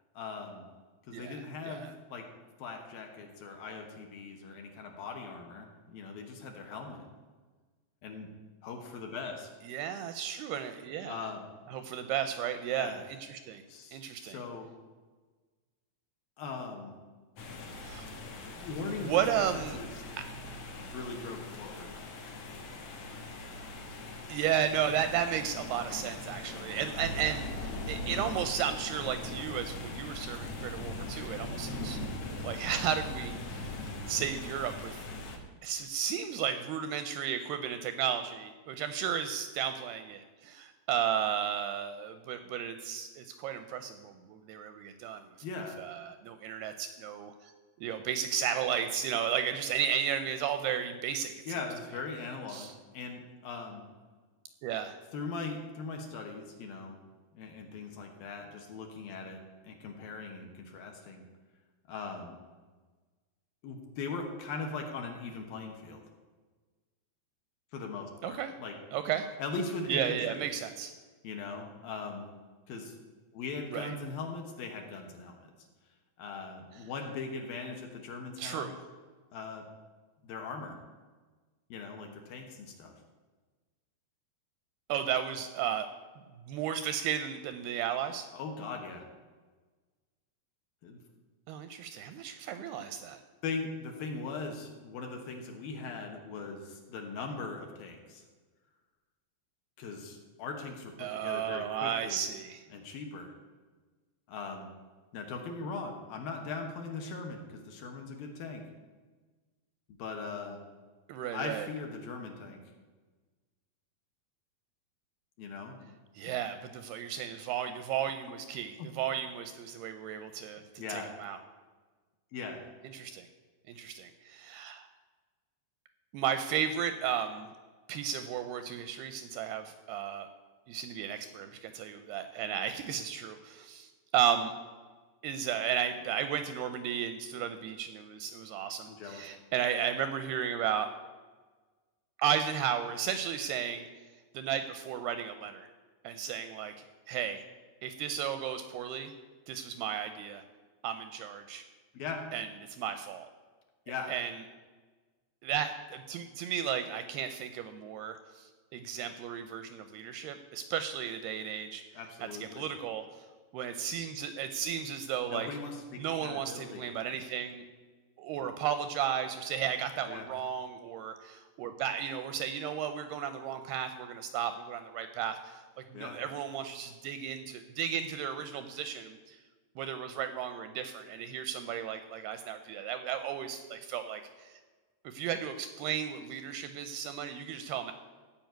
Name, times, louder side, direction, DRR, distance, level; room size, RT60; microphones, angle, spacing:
voice 1, 0.2-0.7 1.1-2.3 2.6-7.1 8.0-8.3 8.6-9.5 11.0-11.5 12.7-13.0 13.7-14.7 16.4-16.9 18.6-20.0 20.8-21.9 45.4-45.8 51.5-53.8 55.1-57.0 57.3-61.3 61.9-62.4 63.6-66.0 67.7-68.7 69.4-70.4 71.2-72.3 72.7-73.0 73.3-75.5 76.2-78.7 79.3-79.7 80.2-80.8 81.7-82.9 88.3-89.1 90.8-91.0 93.4-98.2 99.8-102.2 102.7-103.3 104.3-104.7 105.1-108.6 109.9-110.6 111.3-112.6 115.4-115.8 118.8-118.9 120.8-121.1 122.3-122.6 138.9-139.3 151.9-152.2 153.9-154.1 161.9-162.7 165.2-166.8 170.0-170.3 175.9-176.2, left 4 dB, 70° left, 3 dB, 2.6 m, -40 dB
voice 2, 1.1-1.9 9.7-11.2 11.7-13.6 13.9-14.4 17.8-18.1 19.0-19.8 24.3-32.0 32.4-33.7 34.1-35.0 35.6-45.2 45.8-47.5 47.8-51.6 52.5-52.7 54.6-55.0 68.2-68.5 68.9-69.3 69.9-70.9 73.7-73.9 78.4-78.8 84.9-85.9 86.5-88.3 91.5-93.2 101.0-102.6 111.1-111.7 116.2-120.6 120.9-121.4 122.9-123.3 123.7-124.9 126.1-127.5 127.9-130.3 130.7-134.5 135.2-140.9 142.2-143.9 144.3-145.7 146.0-146.7 147.1-147.4 147.8-149.1 149.5-150.4 150.8-151.6 152.3-152.5 152.8-153.3 154.1-154.3 155.4-161.8 162.2-162.3 162.6-163.0 163.5-165.5 166.0-167.7 168.2-175.6 175.9-179.4 179.8-184.6 185.1-187.9, right 9 dB, 80° right, 10 dB, 2.3 m, -34 dB
sound 1, 17.4-35.4, left 2 dB, 85° left, 1.3 m, -40 dB
14.5 x 5.2 x 9.2 m, 1.3 s
omnidirectional pair, 5.0 m